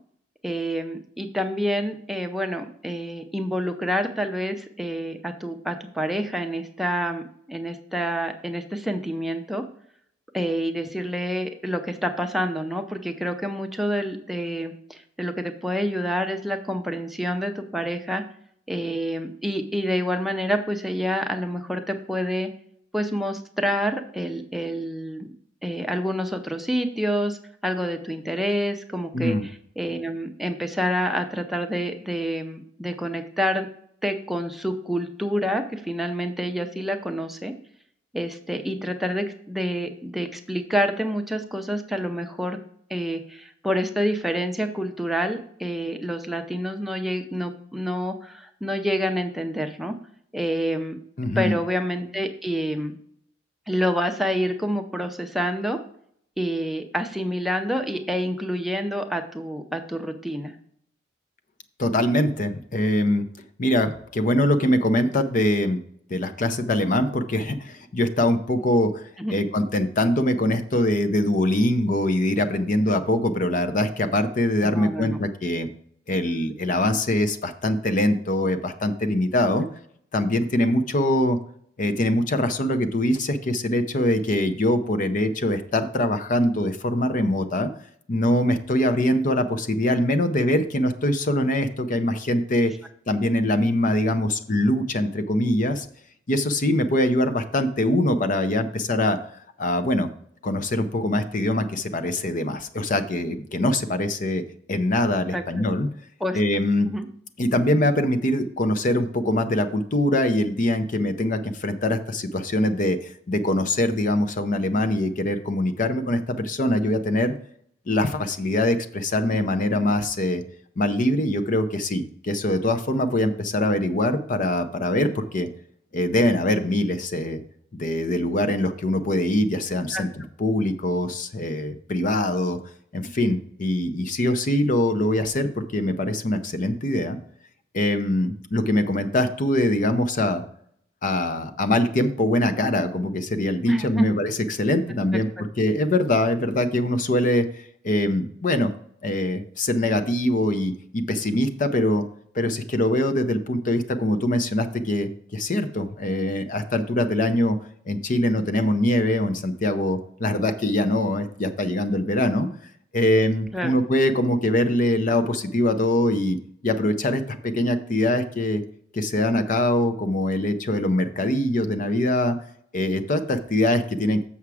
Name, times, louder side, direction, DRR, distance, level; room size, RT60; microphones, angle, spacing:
voice 1, 0.4-9.6 10.3-18.2 18.7-22.5 22.9-25.3 25.6-33.7 34.0-37.5 38.1-42.6 42.9-49.9 50.3-51.0 51.4-53.0 53.7-55.8 56.4-60.5 69.2-69.3 74.6-75.2 105.3-105.4 106.2-106.4 106.8-107.1 129.9-130.0 143.7-144.1 145.1-145.4 163.5-163.8, equal, ahead, 4 dB, 0.6 m, -28 dB
voice 2, 29.1-29.4 51.2-51.6 61.8-63.3 63.6-65.8 66.1-75.7 76.1-79.7 80.1-81.4 81.8-87.7 88.1-92.7 93.1-95.9 96.3-99.2 99.6-100.1 100.4-104.4 104.7-105.9 106.3-106.9 107.4-117.3 117.9-120.4 120.8-125.5 125.9-127.4 127.7-132.6 132.9-137.2 137.7-140.4 141.0-145.3 145.6-148.7 149.0-152.0 152.3-157.6 157.9-162.5 162.9-166.4 166.6-168.6 168.9-172.4 172.7-174.3, left 1 dB, 45° left, 9 dB, 0.6 m, -23 dB
7.1 x 5.8 x 4.8 m, 0.65 s
head